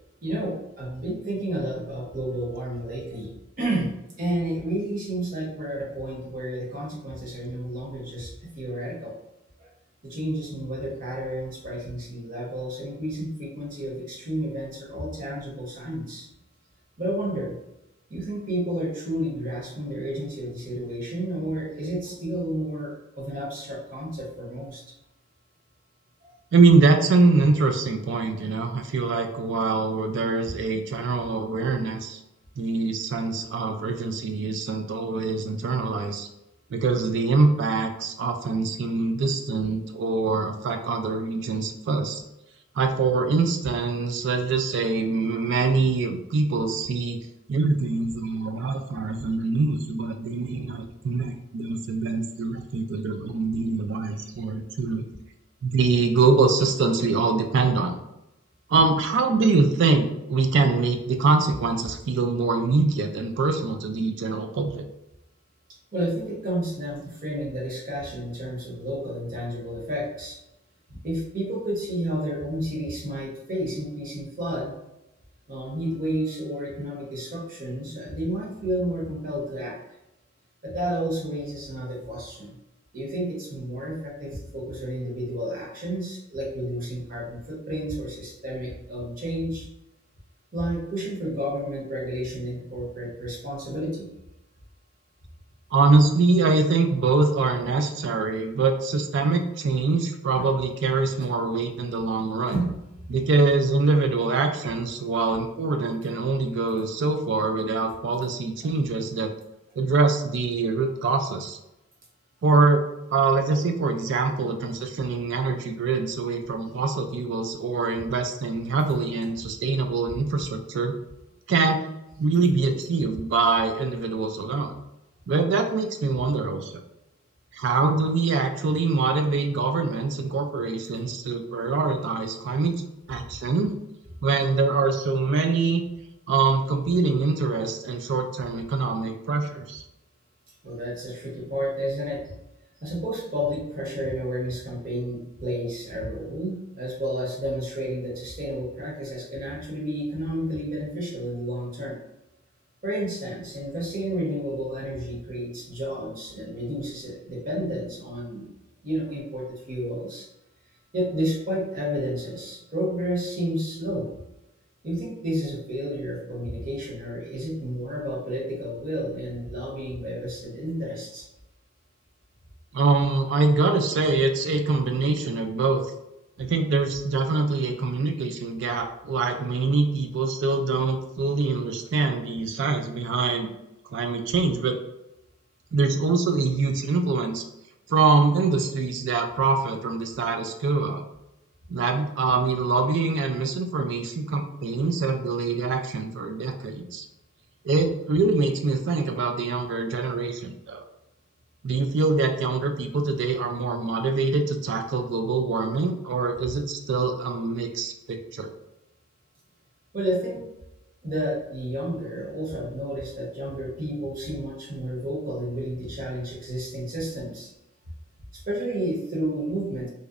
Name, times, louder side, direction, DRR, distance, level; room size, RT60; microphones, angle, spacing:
voice 1, 0.2-3.9 4.2-9.1 10.0-16.3 17.0-17.5 18.1-24.8 26.2-26.3 65.9-70.4 71.0-74.8 75.5-79.8 80.6-82.5 82.9-89.6 90.5-94.1 100.4-100.5 102.5-102.7 114.4-114.8 140.6-142.2 142.8-152.0 152.8-158.5 158.8-160.3 160.9-164.1 164.8-171.3 209.9-210.4 211.0-217.5 218.5-219.9, right 1 dB, 40° right, -3 dB, 0.8 m, -31 dB
voice 2, 26.5-32.2 32.6-36.3 36.7-42.2 42.8-47.2 47.5-55.0 55.6-58.0 58.7-64.8 95.7-102.6 103.1-109.3 109.8-111.6 112.4-112.8 113.1-121.0 121.5-121.8 122.2-124.7 125.3-126.7 127.5-132.7 133.1-133.7 134.2-135.8 136.3-139.8 172.7-175.9 176.4-183.5 183.9-184.8 185.7-187.4 187.9-191.0 191.7-197.1 197.6-200.8 201.6-208.5, right 3 dB, 60° right, 6 dB, 0.3 m, -24 dB
2.7 x 2.0 x 2.4 m, 0.88 s
head